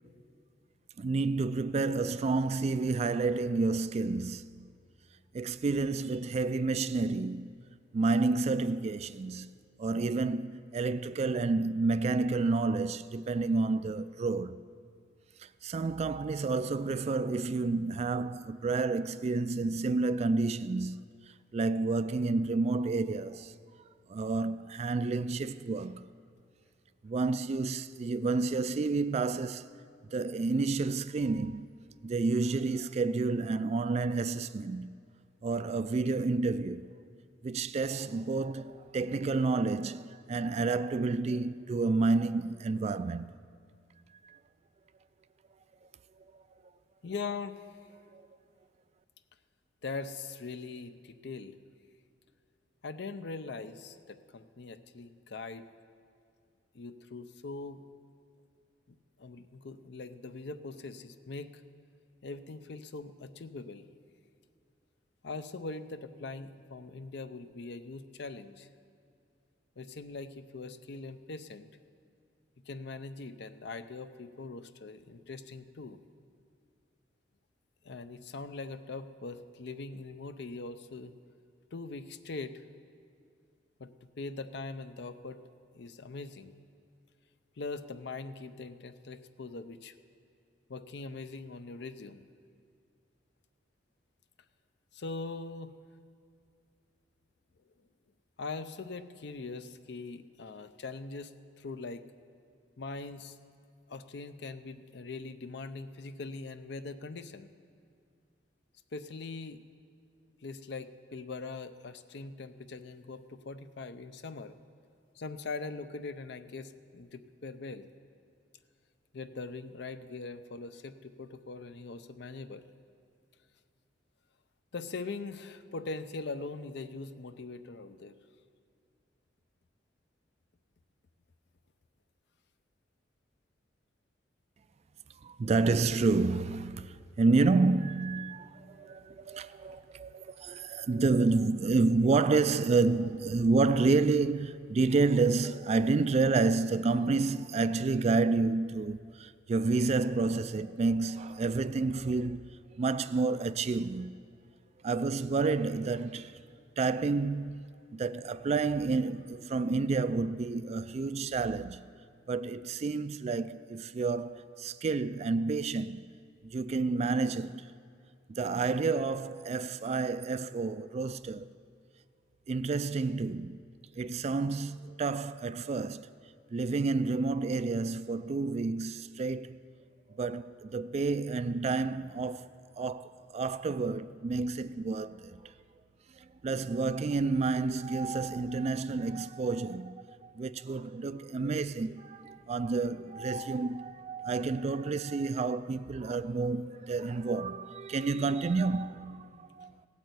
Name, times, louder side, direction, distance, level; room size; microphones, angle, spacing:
voice 1, 1.0-4.7 5.3-7.5 7.9-9.5 9.8-14.6 15.4-21.0 21.2-23.5 24.1-26.0 27.0-29.7 30.1-31.7 32.0-34.9 35.4-36.9 37.4-43.4 44.2-44.4 46.2-46.3 48.1-48.3 135.2-154.1 154.8-156.4 156.8-157.6 157.9-161.8 162.3-166.1 166.4-167.7 168.3-171.5 172.5-173.6 174.0-176.1 176.5-179.6 180.1-182.5 182.8-185.5 186.2-199.7, right 3 dB, 35° right, 0.3 m, -30 dB
voice 2, 47.0-47.7 49.8-51.6 52.8-55.7 56.7-57.8 59.2-61.6 62.2-63.8 65.2-68.7 69.8-71.7 72.7-76.0 77.8-81.1 81.7-82.6 83.8-85.4 85.7-86.6 87.6-89.9 90.7-92.2 94.9-95.7 98.4-102.1 102.8-103.4 103.9-107.5 108.9-109.6 110.4-114.6 115.2-117.9 119.1-122.7 124.7-128.2, left 3 dB, 65° left, 0.6 m, -41 dB
16.5 x 8.5 x 8.0 m
head